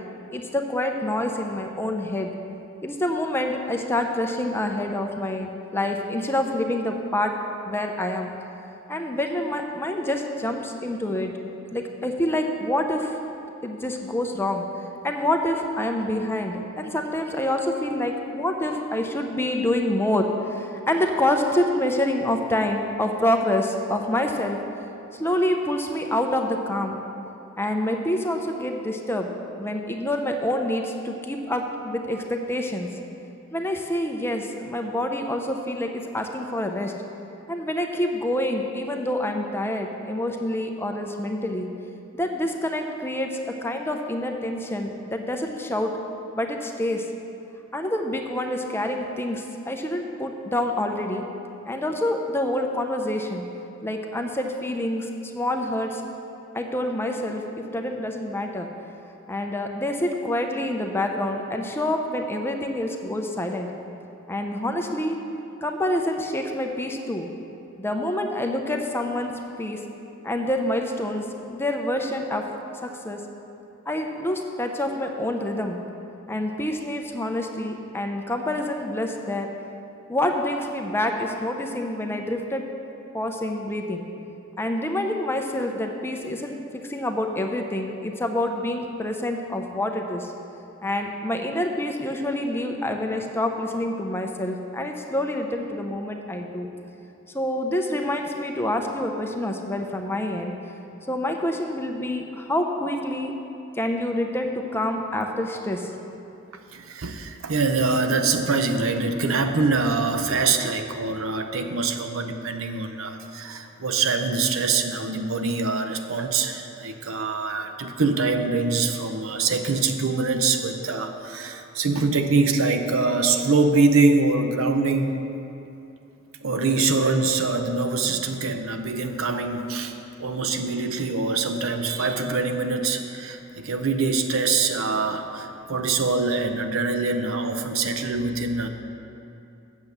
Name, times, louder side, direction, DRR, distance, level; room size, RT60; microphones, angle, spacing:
voice 1, 0.3-2.3 2.8-7.3 7.7-8.3 8.9-11.4 11.7-13.2 13.6-14.7 15.0-24.6 25.1-27.0 27.6-29.3 29.6-32.9 33.5-36.9 37.5-41.7 42.1-45.9 46.3-47.1 47.7-51.3 51.6-53.5 53.8-56.0 56.5-58.7 59.3-63.7 64.3-65.2 65.6-67.3 67.8-69.3 69.6-69.8 70.2-72.4 72.8-73.2 73.9-75.8 76.3-79.5 80.1-82.6 83.1-84.1 84.6-90.3 90.8-96.7 97.3-100.6 101.1-103.3 103.7-105.9, left 1 dB, 10° left, 3 dB, 0.6 m, -27 dB
voice 2, 106.7-125.2 126.4-129.9 130.2-138.7, right 3 dB, 75° right, 6 dB, 0.7 m, -24 dB
8.2 x 7.1 x 6.7 m, 2.8 s
head